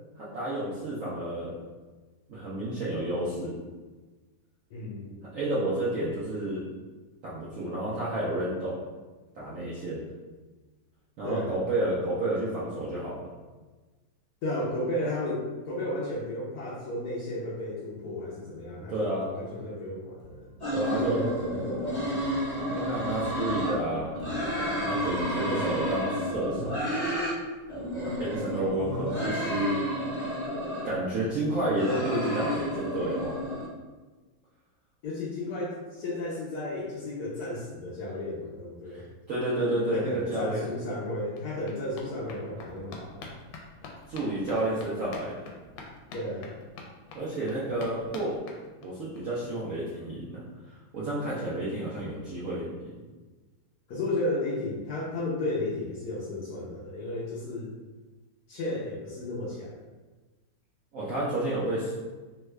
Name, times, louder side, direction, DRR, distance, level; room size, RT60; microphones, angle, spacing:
voice 1, 0.2-1.5 2.3-3.5 5.3-6.6 7.2-8.8 9.3-10.0 11.2-13.3 18.9-19.2 19.6-19.7 20.7-21.2 22.7-24.1 24.7-26.8 28.0-29.8 30.8-33.3 39.3-40.6 44.1-45.4 47.1-48.4 48.8-50.4 50.9-52.9 60.9-61.9, right 1 dB, 70° right, -8 dB, 0.8 m, -30 dB
voice 2, 4.7-5.2 11.2-11.6 14.4-20.5 20.9-22.4 25.4-25.8 35.0-39.0 39.9-43.3 46.1-46.5 53.9-57.7 58.5-59.7, left 1 dB, 70° left, -6 dB, 1.0 m, -33 dB
sound 1, 19.8-25.2, right 1 dB, 90° right, 1.5 m, -47 dB
sound 2, 20.6-23.8 24.1-27.3 27.7-31.0 31.5-33.7, equal, 25° left, 0.5 m, -31 dB
sound 3, 40.4-40.5 40.7-49.2 49.5-49.6 49.9-50.0 50.2-50.3, left 3 dB, 85° left, 1.3 m, -47 dB
3.5 x 2.3 x 3.1 m, 1.3 s
omnidirectional pair, 2.1 m